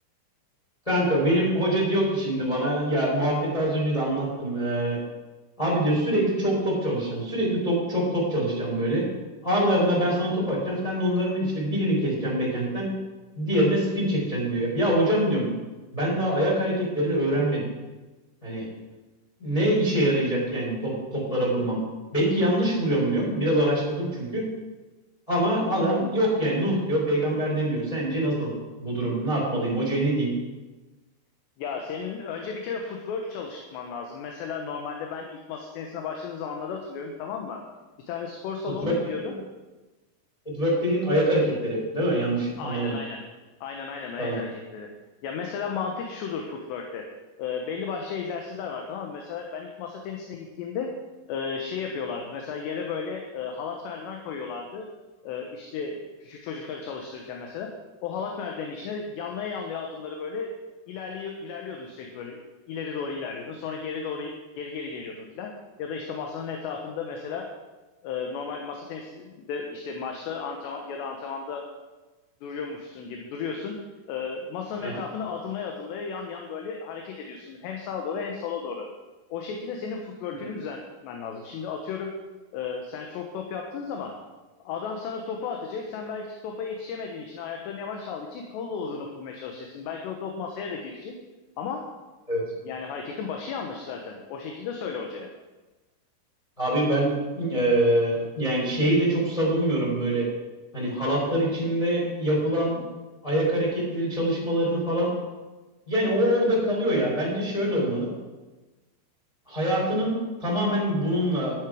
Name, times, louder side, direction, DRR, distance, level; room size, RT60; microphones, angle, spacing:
voice 1, 0.9-5.0 5.6-9.0 9.4-12.9 13.3-15.5 15.9-17.6 18.4-18.7 19.4-21.8 22.1-24.4 25.3-28.5 28.8-30.3 38.8-39.3 40.5-43.0 44.2-44.4 74.8-75.0 92.3-92.4 96.6-100.3 100.7-102.8 103.2-105.1 105.9-108.1 109.5-111.5, right 1 dB, 10° left, -5 dB, 3.6 m, -24 dB
voice 2, 31.6-37.6 38.1-39.3 42.6-43.2 43.6-44.9 45.2-47.1 47.4-50.9 51.3-54.9 55.2-57.8 58.0-60.5 60.9-62.4 62.7-65.5 65.8-67.5 68.0-71.7 72.4-73.8 74.1-78.9 79.3-82.1 82.5-84.2 84.6-91.2 91.6-91.9 92.6-95.3, left 5 dB, 75° left, 2 dB, 3.0 m, -34 dB
11.0 x 9.9 x 4.8 m, 1.2 s
omnidirectional pair, 5.3 m